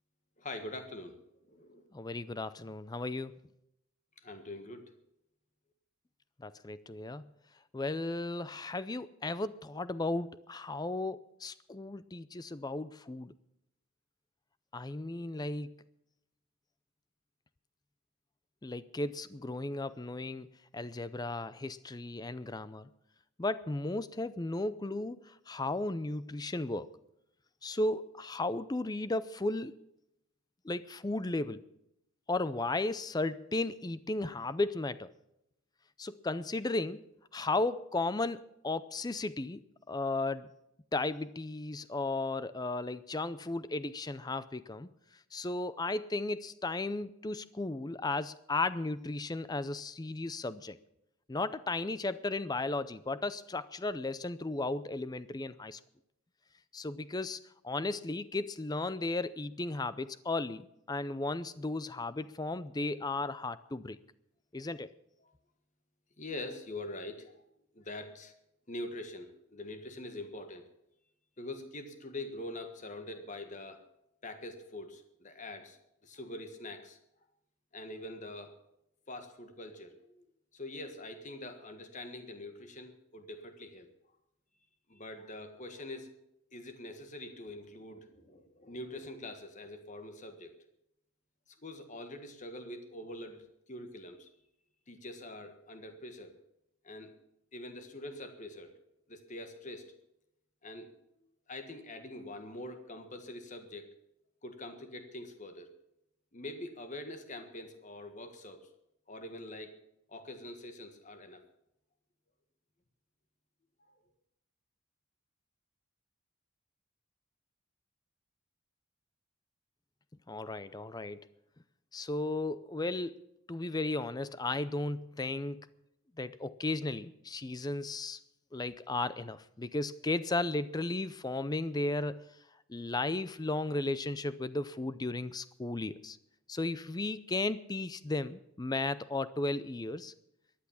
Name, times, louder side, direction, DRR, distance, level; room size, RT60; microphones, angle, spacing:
voice 1, 0.4-1.2 1.4-1.9 4.2-4.8 65.2-65.3 66.2-67.4 67.7-68.3 68.7-70.7 71.4-73.8 74.2-75.8 76.0-77.0 77.7-78.6 79.1-80.3 80.5-83.9 84.9-86.1 86.5-90.5 91.5-94.3 94.9-96.3 96.8-97.1 97.5-98.7 99.1-99.9 100.6-100.9 101.5-103.9 104.4-105.7 106.3-108.7 109.1-109.7 110.1-111.4 113.9-114.0, left 1 dB, 35° left, 8 dB, 1.5 m, -44 dB
voice 2, 1.9-3.3 6.4-7.3 7.7-13.3 14.7-15.8 18.6-20.5 20.7-22.9 23.4-26.9 27.6-29.8 30.6-31.6 32.3-35.1 36.0-37.0 37.3-39.6 39.9-40.5 40.9-44.9 45.3-50.8 51.3-55.8 56.7-64.0 64.5-64.9 120.3-121.3 121.9-123.2 123.5-125.7 126.2-128.2 128.5-132.3 132.7-136.2 136.5-140.1, left 2 dB, 20° left, 16 dB, 0.4 m, -35 dB
14.5 x 10.0 x 7.0 m, 0.83 s
head